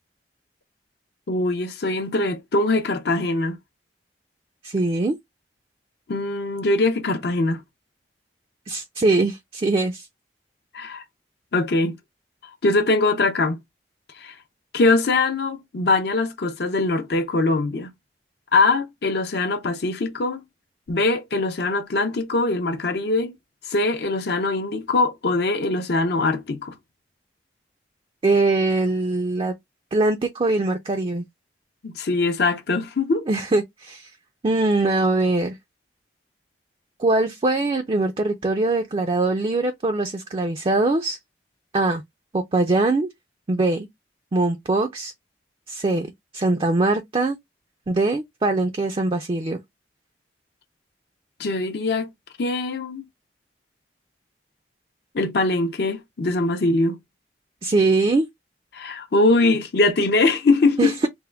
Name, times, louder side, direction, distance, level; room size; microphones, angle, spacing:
voice 1, 1.3-3.6 6.1-7.6 10.7-11.0 11.5-12.0 12.6-13.6 14.2-14.4 14.7-17.9 18.5-20.4 20.9-23.3 23.7-26.7 31.8-33.3 51.4-52.1 52.4-53.0 55.1-57.0 58.7-60.9, left 3 dB, 60° left, 0.5 m, -22 dB
voice 2, 4.6-5.2 8.7-10.1 28.2-29.5 29.9-31.2 33.3-34.1 34.4-35.6 37.0-41.2 41.7-42.0 42.3-43.1 43.5-43.9 44.3-45.1 45.7-47.4 47.9-49.6 57.6-58.3 60.8-61.1, right 2 dB, 30° right, 0.4 m, -22 dB
3.5 x 2.2 x 3.3 m
head